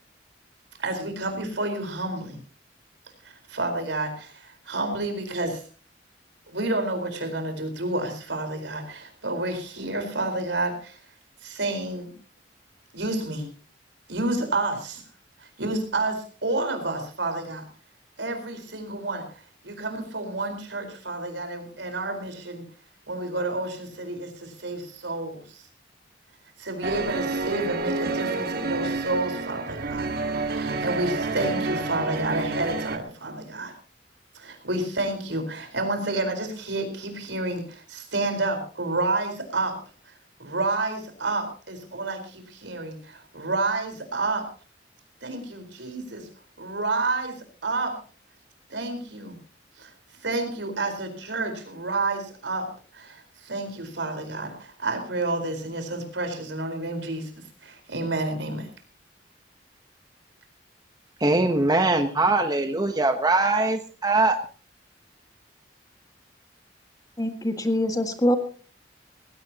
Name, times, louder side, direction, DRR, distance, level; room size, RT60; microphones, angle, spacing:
voice 1, 0.8-2.4 3.2-5.6 6.5-11.0 11.4-12.1 12.9-13.5 14.1-15.0 15.4-17.6 18.2-19.2 19.6-22.6 23.1-25.7 26.6-30.1 30.5-33.7 34.3-39.8 40.4-44.4 45.2-46.3 46.6-47.9 48.7-49.4 49.8-49.9 50.2-52.7 52.9-58.7, right 2 dB, 85° right, 6 dB, 4.5 m, -30 dB
sound 1, 26.8-33.0, right 3 dB, 60° right, 1.7 m, -29 dB
voice 2, 61.2-64.4, right 2 dB, 20° right, 6 dB, 1.0 m, -22 dB
voice 3, 67.2-68.4, equal, 20° left, 6 dB, 1.8 m, -24 dB
19.5 x 17.0 x 2.9 m, 0.39 s
head